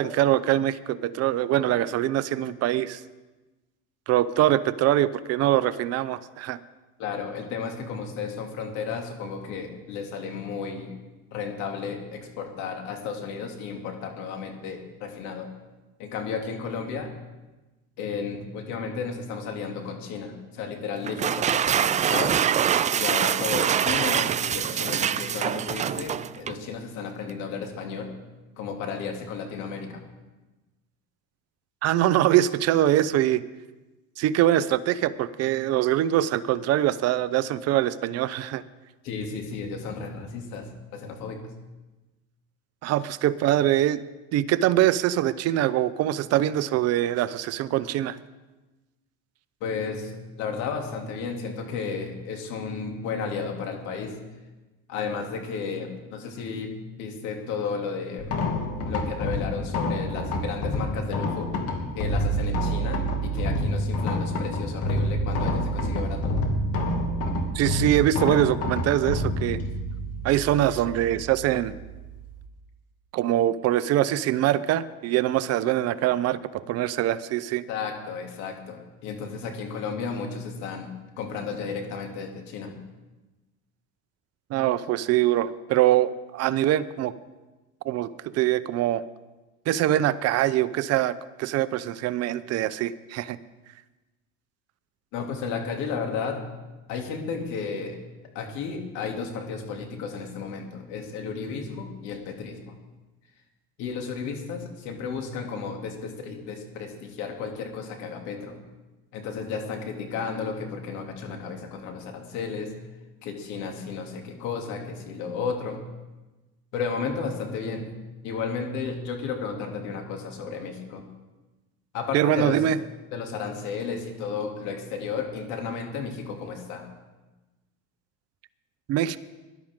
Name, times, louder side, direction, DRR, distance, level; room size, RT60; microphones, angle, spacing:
voice 1, 0.0-3.0 4.1-6.6 31.8-33.4 34.2-38.6 42.8-44.0 44.3-48.2 67.5-69.6 70.2-71.7 73.1-77.6 84.5-87.1 87.8-89.0 89.7-93.4 122.1-122.8 128.9-129.2, right 13 dB, 55° right, 15 dB, 0.7 m, -23 dB
voice 2, 7.0-10.9 11.3-15.5 16.0-17.1 18.0-22.4 23.0-28.1 28.6-30.0 39.0-40.6 40.9-41.4 49.6-54.1 54.9-56.7 57.0-58.3 58.9-61.5 61.9-66.3 77.7-80.9 81.2-82.7 95.1-96.4 96.9-98.0 98.3-102.8 103.8-108.6 109.1-112.7 113.2-115.8 116.7-117.9 118.2-121.0 121.9-122.6 123.1-126.9, left 5 dB, 75° left, 2 dB, 2.8 m, -33 dB
sound 1, 21.0-26.6, right 9 dB, 25° right, 0.4 m, -24 dB
sound 2, 58.2-72.4, equal, 55° left, 2.5 m, -28 dB
18.0 x 12.0 x 3.7 m, 1.1 s
supercardioid pair, 100°, 29 cm